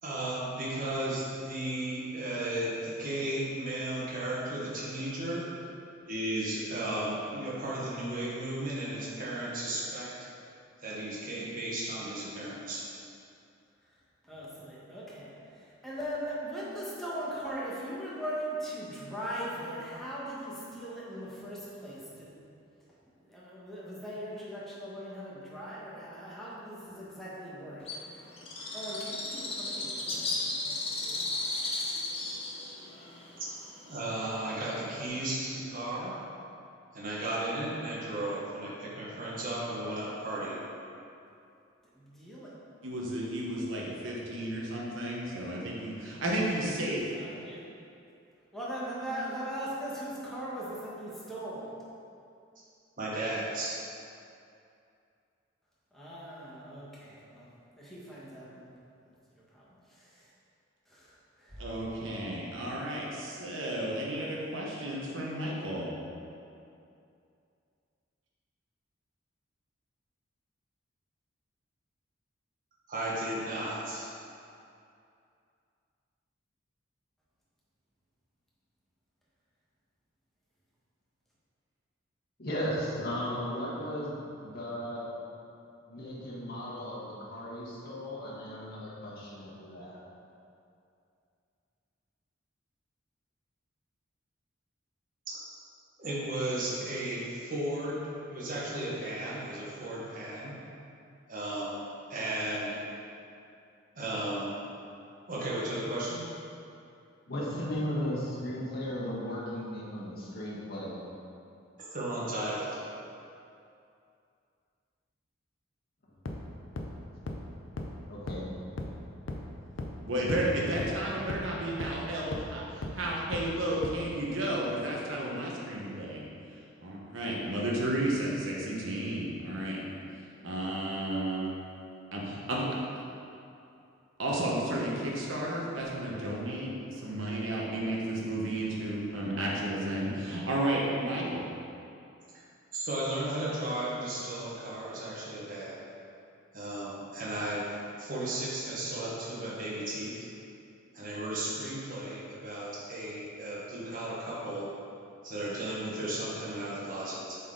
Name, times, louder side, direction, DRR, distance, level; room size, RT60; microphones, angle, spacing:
voice 1, 0.0-5.5 6.1-10.1 10.8-12.8 33.4-33.5 33.8-36.2 36.9-40.6 53.0-53.8 72.9-74.1 96.0-100.5 101.3-101.8 102.1-102.8 103.9-104.6 105.3-106.3 111.9-112.7 142.7-145.8 146.5-147.6 148.0-150.2 150.9-154.7 155.2-157.4, right 1 dB, 45° right, -7 dB, 1.4 m, -34 dB
voice 2, 14.2-22.4 23.2-27.8 28.1-28.2 28.7-30.7 31.0-31.7 41.9-42.5 47.1-47.6 48.5-51.7 55.9-57.5 57.8-58.7 59.3-60.3 60.9-61.1 61.4-61.7, equal, ahead, -8 dB, 1.3 m, -40 dB
Bird, 27.9-35.1, left 2 dB, 30° left, 0.8 m, -35 dB
voice 3, 42.8-47.0 61.6-65.9 120.1-126.2 126.8-129.8 130.4-131.5 132.1-132.2 132.5-132.6 134.2-141.5, right 1 dB, 80° right, -4 dB, 1.1 m, -32 dB
voice 4, 82.4-84.2 84.4-85.1 85.9-90.0 107.3-111.0 118.1-118.4, equal, 55° left, -7 dB, 1.4 m, -36 dB
sound 1, 116.3-116.4 116.8-116.9 117.3-117.4 117.8-117.9 118.3-118.4 118.8-118.9 119.3-119.4 119.8-119.9 120.3-120.4 120.8-120.9 121.3-121.4 121.8-121.9 122.3-122.4 122.8-122.9 123.3-123.4 123.8-123.9, left 2 dB, 75° left, 0.6 m, -35 dB
7.4 x 4.2 x 3.9 m, 2.6 s
head